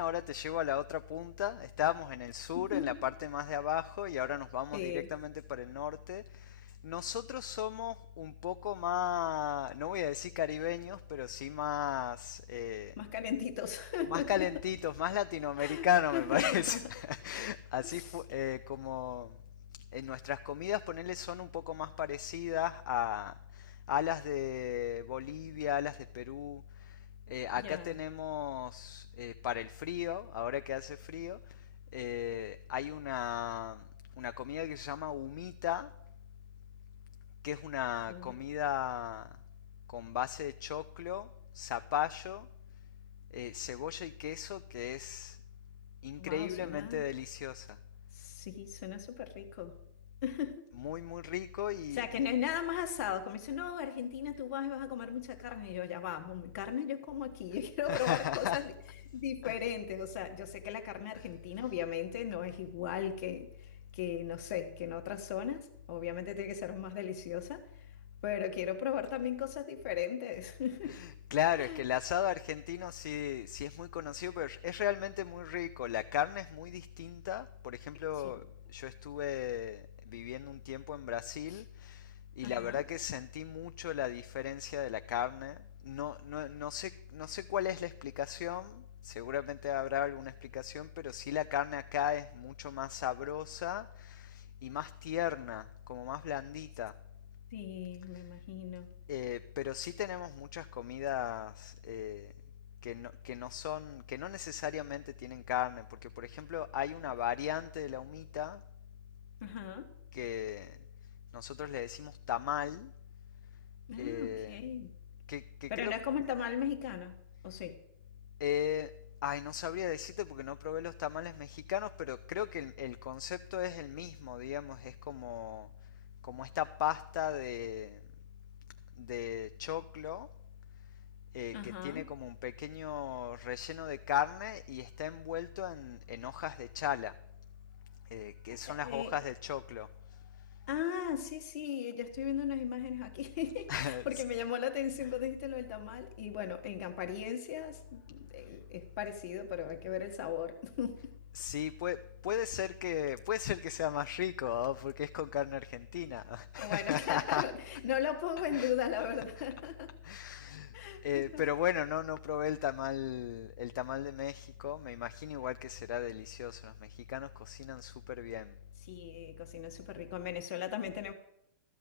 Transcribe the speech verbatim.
Ahora te llevo a la otra punta. Estábamos en el sur, en la parte más de abajo, y ahora nos vamos sí. directamente para el norte. Nosotros somos un poco más, no voy a decir caribeños, pero sí más... Eh, más calentitos. Más calentitos, más latinoamericanos me parece. Así eh, como en nuestras comidas, ponerle, son un poco más parecidas a, a las de Bolivia, a las de Perú. Eh, acá yeah. tenemos, eh, para el frío, ahora que hace frío, eh, hay una, una comida que se llama humita, que es una mm. comida con base de choclo, zapallo, eh, cebolla y queso, que es increíblemente wow, deliciosa. Sí, suena súper rico. Muy, muy rico y... O sea, que no es nada más asado. Como dicen, no, Argentina tú vas y vas a comer mucha carne. Y yo, ya vamos, carne yo como aquí. Yo quiero probar cosas diferentes. O sea, yo sé que la carne argentina obviamente no es igual que, que, no sé, que en otras zonas. Obviamente tiene que ser más deliciosa. Pero quiero probar también cosas diferentes. Claro, es que el asado argentino sí, sí es muy conocido, pero es realmente muy rico. La carne es muy distinta. Por ejemplo, sí. yo estuve viviendo un tiempo en Brasil y Ajá. la verdad que sentí mucho la diferencia de la carne. No, no, no sé, no sé cuál es la explicación, seguramente habrá alguna explicación, pero sí la carne acá es mucho más sabrosa y más tierna, como más blandita. Sí, me imagino. Eh, pero sí tenemos muchas comidas eh, que, no, que no son, que no necesariamente tienen carne, porque por ejemplo hay una variante de la humita Ajá. que nosotros le decimos tamal. Ah, eh, okay. que, que pero creo... no es como el tamal mexicano, ¿o sí? Eh, ay, no sabría decirte porque no probé los tamales mexicanos, pero creo que el, el concepto es el mismo, digamos, es como... como esta pasta de, de choclo eh, que tiene como un pequeño relleno de carne y está envuelto en, en hojas de chala, eh, que son las eh, hojas del choclo. Ah, sí, sí, ya estoy viendo unas imágenes aquí porque me llamó la atención cuando dijiste lo del tamal y bueno, en apariencias eh, es parecido, pero hay que ver el sabor. Sí, puede, puede ser que puede ser que sea más rico, ¿no? Porque es con carne argentina. Bueno, claro, no lo pongo en duda, la verdad. Eh, pero bueno, no, no probé el tamal, el tamal de México. Me imagino igual que será delicioso. Los mexicanos cocinan súper bien. Sí, cocinan súper rico. En Venezuela también tenemos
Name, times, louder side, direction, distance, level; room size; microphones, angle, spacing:
voice 1, 0.0-12.9 14.1-19.4 19.9-27.0 27.3-31.7 31.9-33.8 34.2-35.9 37.4-39.3 39.9-41.3 41.5-42.5 43.3-45.4 46.0-47.8 50.8-52.2 57.9-58.6 59.4-59.5 61.1-61.2 70.9-78.4 78.7-85.6 85.8-96.9 98.1-98.2 99.1-102.3 102.8-108.6 110.1-110.8 111.3-112.9 113.9-114.6 115.3-115.9 118.4-118.9 119.2-125.7 126.3-128.0 129.0-130.3 131.3-137.1 138.1-139.9 143.7-144.2 151.4-152.0 152.2-157.4 158.5-158.7 160.0-160.7 161.0-168.5, left 11 dB, 65° left, 0.5 m, -36 dB
voice 2, 2.5-3.0 4.7-5.1 13.0-14.5 15.6-16.8 17.8-18.1 27.5-28.0 38.1-38.4 46.2-47.1 48.1-49.7 50.2-50.6 51.9-58.7 59.1-63.5 63.9-67.7 68.2-71.0 71.6-71.8 78.2-78.3 81.5-81.6 82.4-82.8 97.5-98.9 109.4-109.9 113.9-114.9 115.7-117.1 117.4-117.8 131.5-132.0 138.5-139.1 140.7-151.0 156.6-159.9 160.7-161.4 168.9-171.1, left 10 dB, 45° left, 1.5 m, -37 dB
13.5 x 5.5 x 8.8 m
hypercardioid pair, 145°, 11 cm